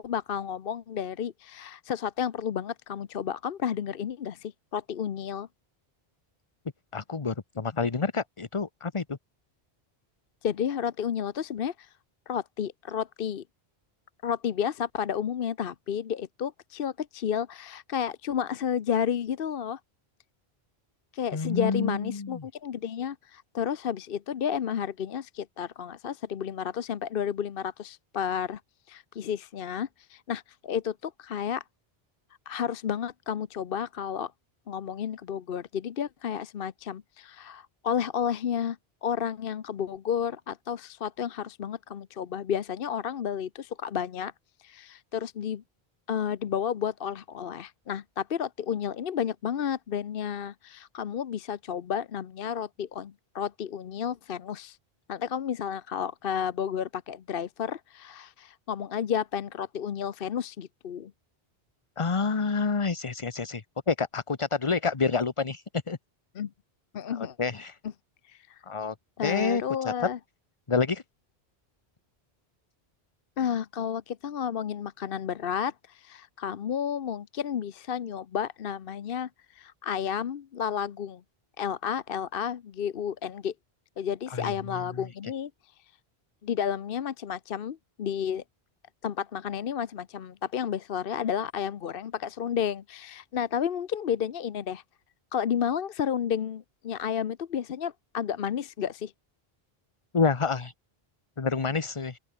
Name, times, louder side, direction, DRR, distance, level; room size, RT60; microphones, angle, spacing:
voice 1, 0.0-5.5 10.4-11.9 12.3-13.4 14.2-19.8 21.1-28.6 28.9-31.6 32.5-34.3 34.7-38.8 39.0-44.3 44.6-45.6 46.1-54.8 55.1-61.1 66.3-66.5 66.9-67.4 68.3-68.6 69.2-70.2 73.4-81.2 81.6-83.5 84.0-85.5 86.4-88.4 89.0-94.8 95.3-99.1, left 8 dB, 65° left, 0.9 m, -31 dB
voice 2, 6.9-9.2 21.3-22.4 62.0-66.0 67.1-67.8 68.7-68.9 69.2-70.1 70.7-71.0 84.3-84.8 100.1-100.7 101.4-102.2, left 4 dB, 30° left, 1.0 m, -28 dB
open air
omnidirectional pair, 1.1 m